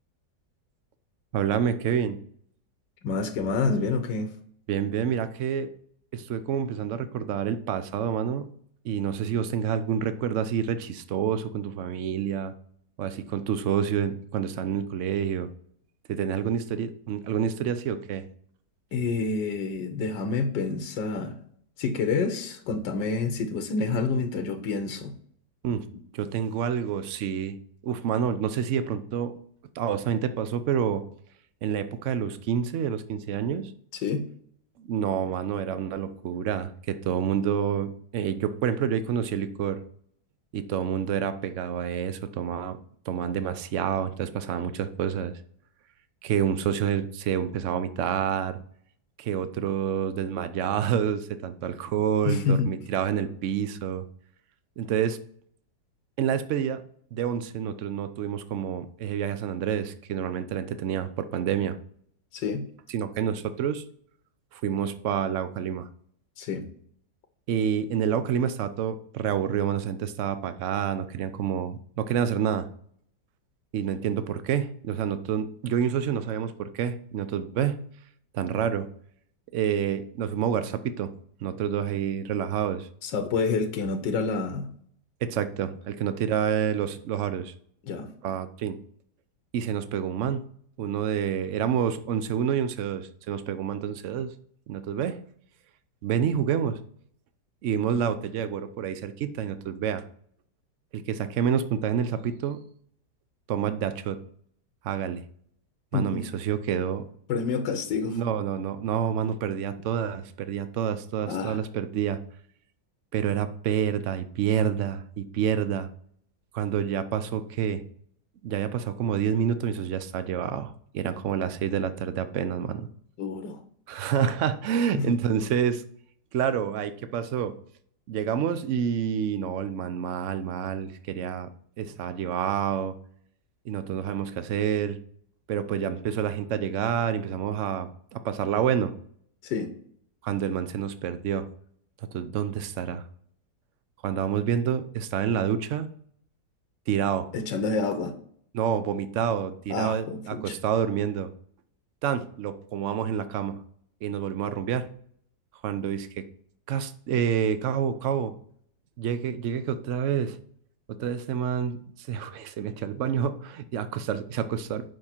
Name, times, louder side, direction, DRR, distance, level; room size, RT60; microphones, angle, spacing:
voice 1, 1.3-2.2 4.7-5.7 6.1-8.5 8.8-12.5 13.0-15.5 16.1-18.2 25.6-25.9 26.1-29.3 29.8-31.0 31.6-33.7 34.8-39.8 40.5-42.8 43.1-45.3 46.2-48.6 49.2-54.0 54.8-55.2 56.2-56.8 57.1-61.8 62.9-63.8 64.5-65.9 67.5-72.7 73.7-77.8 78.3-78.9 79.5-81.1 81.4-82.9 85.2-87.5 88.2-88.8 89.5-90.4 90.8-94.3 94.7-95.2 96.0-96.8 97.6-100.0 100.9-102.6 103.5-104.2 104.8-105.2 105.9-107.0 108.0-112.2 113.1-115.9 116.5-117.8 118.4-122.9 123.9-125.8 126.3-127.6 128.1-131.5 131.8-132.9 133.6-135.0 135.5-138.9 140.2-141.5 142.1-143.0 144.0-145.9 146.9-147.3 148.5-151.3 152.0-153.6 154.0-154.9 155.6-156.3 156.7-158.4 159.0-160.4 160.9-164.8, right 8 dB, 65° right, 11 dB, 0.8 m, -28 dB
voice 2, 3.0-4.3 18.9-21.3 21.8-25.1 34.0-34.2 52.2-52.7 62.3-62.7 66.4-66.6 83.0-84.7 87.8-88.1 105.9-106.2 107.3-108.2 111.3-111.6 123.2-123.6 124.9-125.2 139.4-139.7 147.3-148.1 149.7-150.5, left 4 dB, 90° left, 7 dB, 1.6 m, -28 dB
7.9 x 5.5 x 4.4 m, 0.62 s
omnidirectional pair, 1.9 m